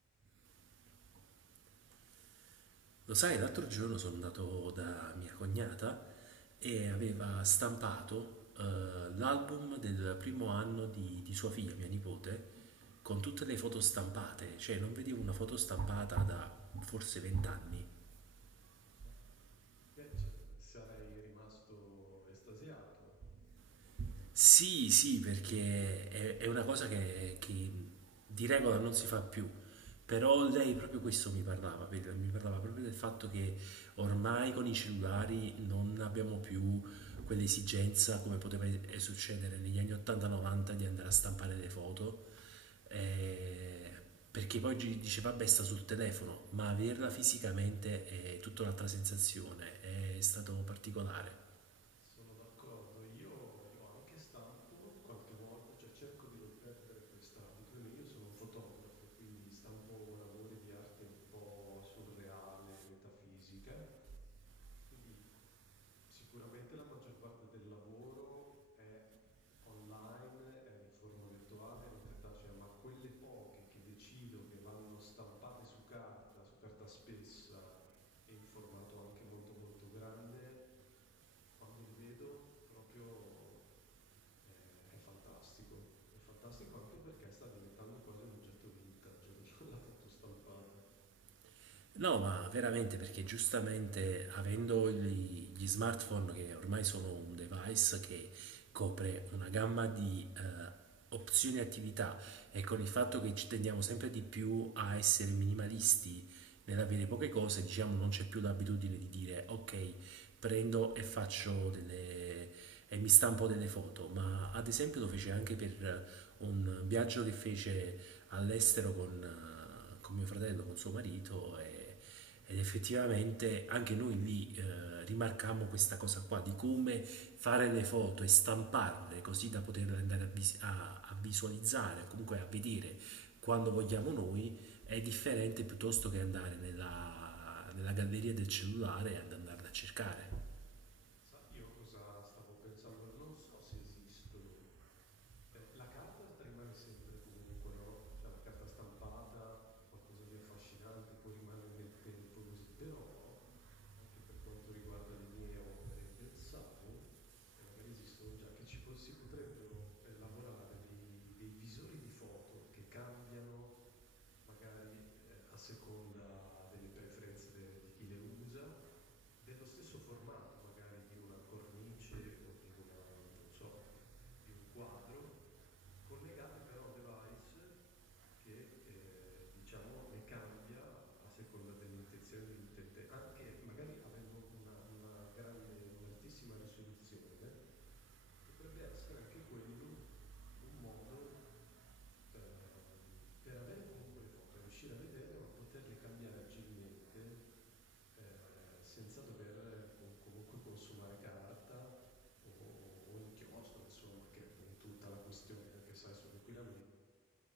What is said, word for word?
Lo sai, l'altro giorno sono andato da mia cognata e aveva stampato eh, l'album del primo anno di, di sua figlia, mia nipote, con tutte le foto stampate, cioè non vedevo una foto stampata da forse vent'anni. Eh, cioè, sarei rimasto estasiato. Sì, sì, perché è, è una cosa che, che di regola non si fa più, però lei proprio questo mi parlava, vedi, mi parlava proprio del fatto che ormai con i cellulari non abbiamo più quell'esigenza come poteva eh, succedere negli anni ottanta novanta di andare a stampare le foto, eh, perché poi gi- dice vabbè sta sul telefono, ma averla fisicamente è tutta un'altra sensazione, è stato particolare. Sono d'accordo, io, io anche stampo qualche volta, cioè cerco di non perdere questa abitudine. Io sono un fotografo, quindi stampo lavori di arte un po' surreale, metafisica, quindi sicuramente la maggior parte del lavoro è online, è in forma virtuale, o cartacea, ma quelle poche che decido che vanno stampate su carta, su carta spessa e in formato anche molto molto grande, quando li vedo proprio eh, è fantastico. È fantastico anche perché sta diventando quasi un oggetto vintage, la foto stampata. No, ma veramente perché giustamente avendo gli, gli smartphone che ormai sono un device che copre una gamma di eh, opzioni e attività e con il fatto che ci tendiamo sempre di più a essere minimalisti nell'avere poche cose, diciamo non c'è più l'abitudine di dire ok, prendo e faccio delle e mi stampo delle foto, ma ad esempio lo fece anche per un viaggio che fece all'estero con, eh, con mio fratello, con suo marito e- ed effettivamente anche noi lì eh, rimarcammo questa cosa qua di come fare le foto e stamparle così da poterle andare a, vis- a- a visualizzare, comunque a vedere quando vogliamo noi, è differente piuttosto che andare nella, nella galleria del cellulare e ad andarla a cercare. Sa, io cosa stavo pensando? Non so se esistono. Eh, la carta rimane sempre comunque, no? Cioè la carta stampata, qualcosa di affascinante, poi rimane nel tempo così, però anche per quanto riguarda le mie opere, pensavo che magari esistono già, che ci po- si potrebbero eh, lavorare dei, dei visori di foto che cambiano magari eh, a seconda delle preferenze de- di chi le usa, dello stesso formato, magari di una cornice o di una, non so, di un quadro, collegate però a un device che eh, diciamo ne cambia a seconda dell'intenzione dell'utente, anche magari avendo una, una grande, un'altissima risoluzione, potrebbe essere anche quello un modo per, per avere comunque le foto, riuscire a vedere ma poterle cambiare agilmente eh, senza dover co- comunque consumare carta o, o inchiostro, insomma, che è tutta la questione, perché sai, sono inquinamenti.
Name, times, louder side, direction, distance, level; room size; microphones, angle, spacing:
voice 1, 3.1-6.0 6.6-8.3 8.6-12.4 13.0-17.8 24.0-27.9 28.3-29.5 30.1-42.2 42.5-42.6 42.9-44.0 44.3-51.3 92.0-100.7 101.1-106.2 106.7-134.6 134.9-140.4 172.1-172.2, right 6 dB, 65° right, 0.4 m, -37 dB
voice 2, 19.9-23.1 52.0-64.2 64.9-65.2 66.1-68.4 68.7-69.1 69.6-77.8 78.3-80.6 81.5-83.6 84.4-85.9 86.1-90.8 141.2-144.6 145.5-149.6 149.9-157.0 157.6-163.7 164.4-168.8 169.4-175.6 176.0-177.7 178.4-187.6 188.5-190.0 190.6-191.4 192.3-197.3 198.1-201.9 202.4-206.8, equal, 50° left, 2.0 m, -56 dB
12.0 x 4.5 x 6.1 m
head